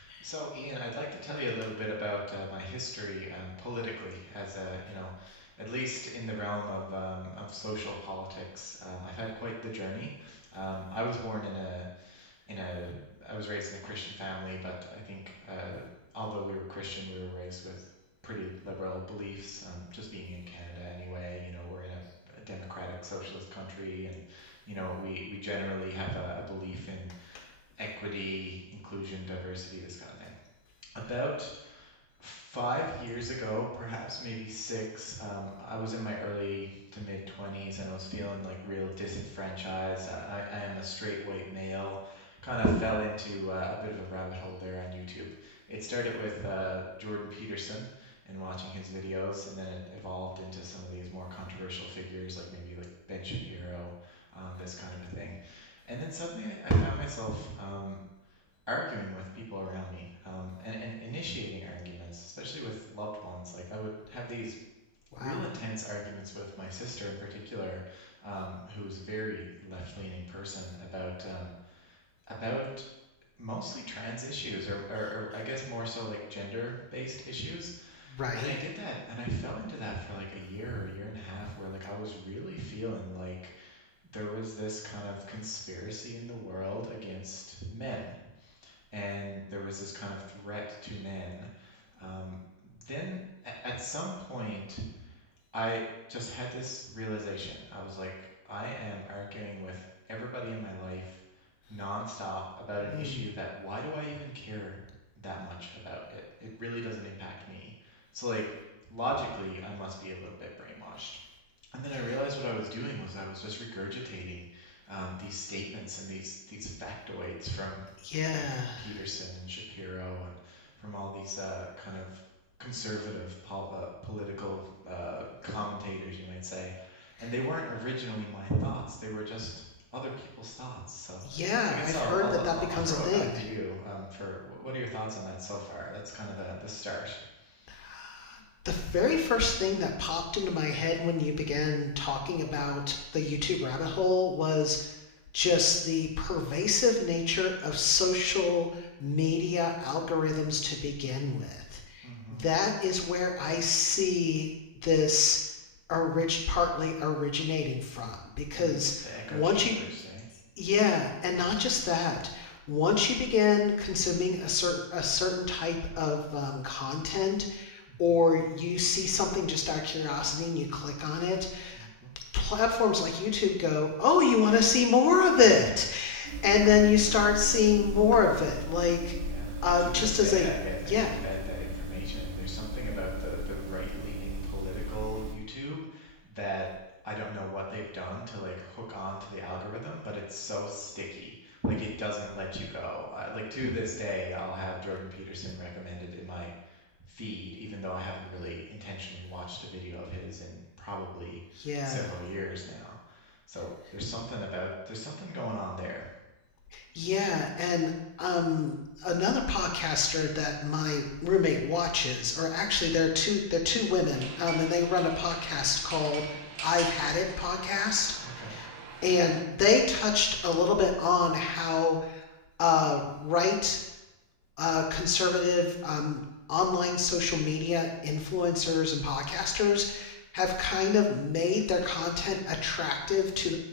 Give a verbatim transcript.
So, Ian, I'd like to tell you a little bit about uh, my history um, politically, as a, you know, at least in the realm of, um, of social politics. Um, I've had quite the journey. Um, I was born in a, in a, I was raised in a Christian family, but I think uh, although we were Christian, we were raised with pretty liberal beliefs. Um, just being in Canada anyway, you know, we're in a, a democratic socialist country, and you know, we we generally have a, a belief in equity, inclusion, diversity, this kind of thing. About five years ago, perhaps maybe six, um, I was in my early to mid twenties and I was feeling like real disenfranchised. I, I am a straight white male. Kind of fell into uh, a bit of a rabbit hole there on YouTube. It started with uh, Jordan Peterson and watching his videos, and then it evolved into some of these more controversial figures, like maybe like Ben Shapiro, um, this kind of a thing. And then suddenly I found myself um, arguing with people around me, um, and, and initiating arguments, especially with loved ones. Like I would have these real Wow. intense arguments with my sister in particular, um, who's a very left-leaning person about um, about mostly trans issues, or, or, or I guess more so like gender-based issues. And I Right. did that, and I fell into that for like a year or a year and a half, where like I was really feeling like there was this kind of conspiracy in the world against men, and there was this kind of threat to men. Um, then a- at some point, I just had this realization. I was like, I am arguing with everybody in my life nonstop about an Mm. issue that why do I even care that much about it? It really doesn't impact me. So like logically, I must be a little bit brainwashed. And then I realized what I was doing was I was just regurgitating um, these statements and these these factoids from from Yeah. Peterson and Shapiro and from all these uh, kind of conservative pol- uh, political uh, commentators, you might say. And they weren't originally my thoughts; they were just other people's thoughts. So I Yeah, guess I've I'll heard I'll, that that I'll I'll becomes a throw it back to thing. you um, for what are your thoughts on that so far? That's kind of the, the start. The very first thing that popped into my head when you began talking about the YouTube rabbit hole was just the pervasive nature of social media algorithms to begin with. Hmm. That is where I see this orig- partly originating from. Because The echo once you chambers, eh? yeah, and not just that. Once you begin consuming a certain a certain type of um, content, or you see something just out of curiosity and you click on it, platforms like YouTube go, "Oh, you want to see more of it," and then you start seeing more of it. Like, Yeah, uh, even just as today I a get I get yeah, fed that information. There's something about the, the right-leaning political YouTube that I don't know what they've done to like hook on to the algorithm, but it's so sticky. Like it doesn't let you go. Uh, like to this day, I'll have Jordan Peterson recommended in my feed, even though I haven't really intentionally watched a video of his in probably yeah. several years now. So there's something about there's something going on there. Yeah, and um, another podcaster that my roommate watches, or actually they're two they're two women, um, and they run a podcast called I've Had It podcast, Okay. and they touched a little bit on how uh, right uh, conservative um, online social media influencers and podcasters have kind of made their content attractive to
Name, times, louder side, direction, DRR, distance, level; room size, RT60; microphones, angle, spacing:
voice 1, 0.0-12.9 13.2-15.8 16.1-17.8 18.2-22.0 22.3-30.4 30.9-58.0 58.3-58.4 58.7-64.5 65.2-72.0 72.3-72.8 73.4-95.2 95.5-95.8 96.1-104.8 105.2-111.1 111.7-117.9 118.3-118.4 118.8-122.2 122.6-137.9 138.2-138.4 152.0-152.4 158.5-158.8 159.0-160.2 161.4-161.5 168.0-168.1 171.7-172.1 175.5-175.8 176.3-176.4 176.8-177.1 179.3-186.7 187.0-206.1 218.2-218.6, equal, 30° right, -5 dB, 0.4 m, -38 dB
voice 2, 78.1-78.5 102.9-103.2 118.0-119.0 127.2-127.3 131.2-133.4 137.7-144.9 145.3-154.5 154.8-155.4 155.9-159.7 160.6-171.9 172.3-179.1 179.6-180.5 180.9-181.1 201.6-202.1 206.7-207.9 208.2-218.1 218.5-218.7 219.0-222.2 222.6-223.8 224.6-226.2 226.5-233.6, left 6 dB, 85° left, 3 dB, 3.4 m, -27 dB
sound 1, 176.2-185.4, equal, 90° right, 3.2 m, -36 dB
sound 2, 214.1-219.4, right 6 dB, 70° right, 2.6 m, -42 dB
9.9 x 4.9 x 7.4 m, 0.98 s
omnidirectional pair, 4.8 m